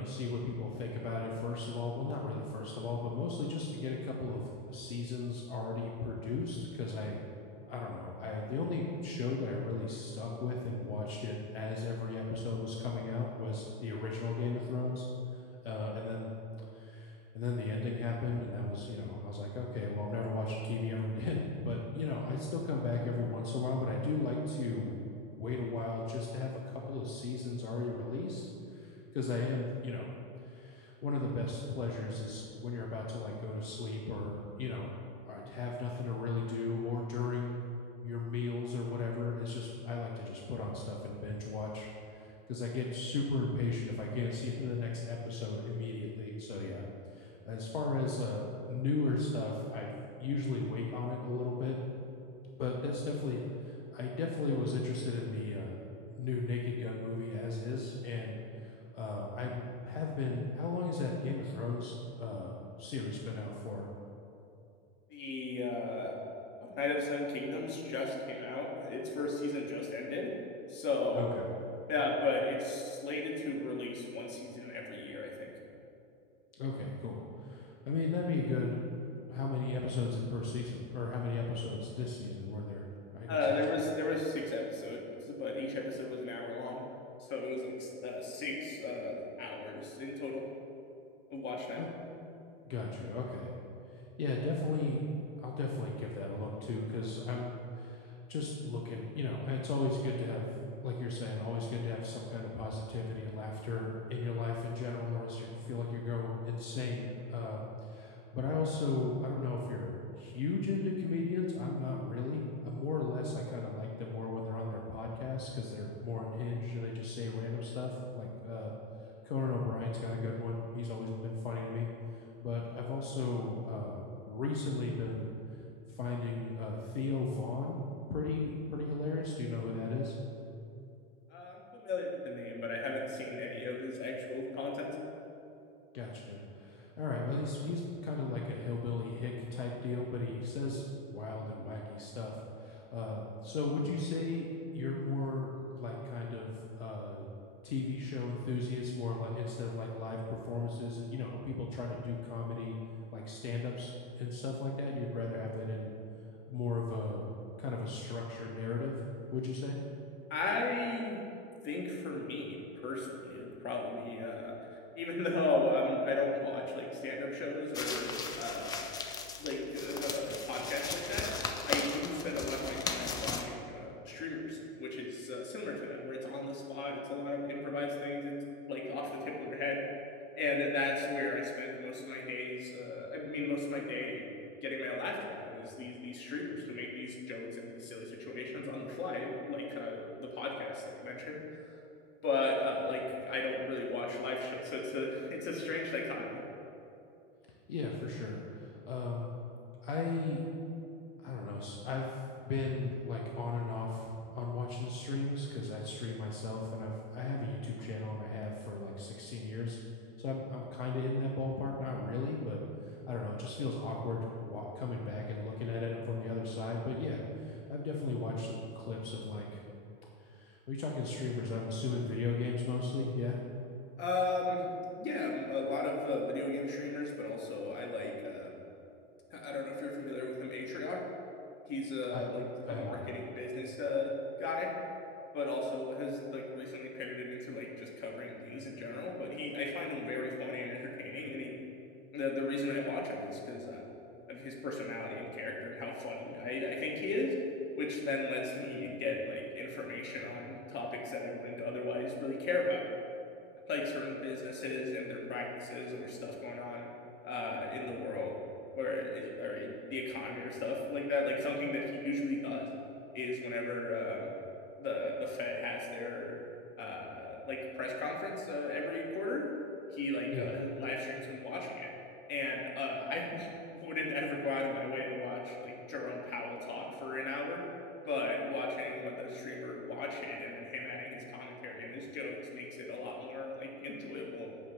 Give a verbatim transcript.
see what people think about it first of all. Well, not really first of all, but mostly just to get a couple of seasons already produced, because I, I don't know, I, the only show that I really stuck with and watched it as every episode was coming out was the original Game of Thrones, uh, and then and then the ending happened, and that was, you know, I was like, okay, well, I'm never watching T V ever again. But, you know, I still come back every once in a while, but I do like to wait a while just to have a couple of seasons already released. Because I am, you know, one of the best pleasures is when you're about to like go to sleep, or, you know, have nothing to really do, or during your meals or whatever. It's just, I like to just put on stuff and binge watch, because I get super impatient if I can't see the next episode immediately. So yeah, as far as uh, newer stuff, I usually wait on it a little bit, but that's definitely, I definitely was interested in the uh, new Naked Gun movie as is, and Uh, I have been, how long has that Game of Thrones uh, series been out for? The uh, Night of Seven Kingdoms just came out. Its first season just ended. So, okay. Yeah, but it's slated to release one season every year, I think. Okay, cool. I mean, that'd be good. How many episodes per season? Or how many episodes this season were there? Uh, there was there was six episodes, but each episode was an hour long. So it was uh, six uh, hours in total of watch time. Gotcha. Okay. Yeah, definitely. I'll definitely give that a look too, because I'm just looking. You know, it's always good to have, like you're saying, always good to have some kind of positivity and laughter in your life in general, or else you feel like you're going insane. Uh, but I also, I don't know if you're huge into comedians. I'm not really. I'm more or less, I kind of like them more when they're on their podcasts, because they're more unhinged and they just say random stuff. Like uh, Conan O'Brien's got a good one. He's always been funny to me. But I've also uh, recently been finding uh, Theo Vaughn pretty pretty hilarious. Do you know who that is? Uh, I'm familiar with the name, but I haven't seen any of his actual content. Gotcha. All right, well, he's, he's kind of like a hillbilly hick type deal, but he says wild and wacky stuff. Uh, so would you say you're more like kind of uh, T V show enthusiast, more like instead of like live performances, and you know, people try to do comedy like stand-ups and stuff like that, you'd rather have it in more of a kind of a structured narrative, would you say? I think for me personally, it'd probably uh, even though um, I don't watch like stand-up shows or uh, like uh, podcasts like that, I do spend a lot of my time watching uh, streamers, which is uh, similar to that, where it's on the spot, it's a lot of improvised things, it's like off the tip of your head, and that's where I spend most of my days, uh, I mean most of my day getting my laughter out, is these, these streamers who make these jokes and these silly situations on the fly, like uh, the podcast that you mentioned. But uh, like I don't really watch live shows, so it's a it's a strange dichotomy. Yeah, for sure. Um, I I don't know. I've been like on and off on watching streams because I stream myself, and I've I have a YouTube channel I have for like sixteen years, so I'm I'm kind of in that ballpark. Not really, but I don't know. It just feels awkward walk, coming back and looking at it from the other side. But yeah, I've definitely watched some clips of like. Are you talking streamers? I'm assuming video games mostly, yeah? Um, yeah, a lot of uh, video game streamers, but also I like, uh, I don't know if you're familiar with him, Atreon. He's a, uh, like, a marketing business uh, guy, but also has, like, recently pivoted into, like, just covering things in general. But he, I find him very funny and entertaining, and he, the, the reason I watch him is because uh, of his personality and character and how funny I, I think he is, which then lets me get, like, information on topics that I wouldn't otherwise really care about, like certain businesses and their practices or stuff going on uh, in the world, or, or the economy or stuff like that. Like something that he usually does is whenever uh, the the Fed has their uh, like press conference uh, every quarter, he like uh, live streams him watching it, and uh, I wouldn't ever go out of my way to watch like Jerome Powell talk for an hour. But watching what the streamer watch it and him adding his commentary and his jokes makes it a lot more like enjoyable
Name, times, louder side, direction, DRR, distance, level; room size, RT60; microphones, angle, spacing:
voice 1, 0.0-7.2 7.7-16.3 16.7-25.0 25.3-30.1 30.4-34.9 35.3-37.6 38.0-49.9 50.2-51.8 52.6-55.8 56.2-63.9 71.1-71.5 76.6-78.8 79.3-82.8 83.1-83.6 91.8-91.9 92.6-93.5 93.9-95.0 95.3-100.5 100.8-118.7 119.0-125.6 125.9-127.8 128.1-130.2 135.9-144.5 144.7-147.3 147.6-152.8 153.1-155.9 156.5-157.3 157.6-159.0 159.3-159.8 197.7-199.3 199.8-200.4 201.2-209.8 210.2-219.6 220.2-223.4 232.1-232.2 232.6-233.1 270.3-270.5, left 3 dB, 80° left, 0 dB, 0.8 m, -36 dB
voice 2, 65.1-66.2 66.6-70.3 70.7-71.3 71.9-75.5 83.3-86.8 87.2-90.5 91.3-91.8 131.3-135.0 160.3-161.2 161.6-168.8 169.4-171.3 171.7-179.8 180.4-184.2 184.6-191.8 192.2-196.4 224.0-224.6 224.9-228.5 229.3-231.0 231.6-234.7 235.3-241.5 242.1-243.8 244.3-247.3 247.8-252.8 253.7-256.9 257.2-258.3 258.7-262.7 263.1-264.3 264.8-266.3 266.8-269.5 269.9-271.9 272.3-277.6 278.0-284.5, left 3 dB, 35° left, 1 dB, 1.4 m, -36 dB
sound 1, 167.7-173.4, left 5 dB, 15° left, 0.3 m, -37 dB
8.5 x 2.9 x 6.3 m, 2.6 s
hypercardioid pair, 100°, 30 cm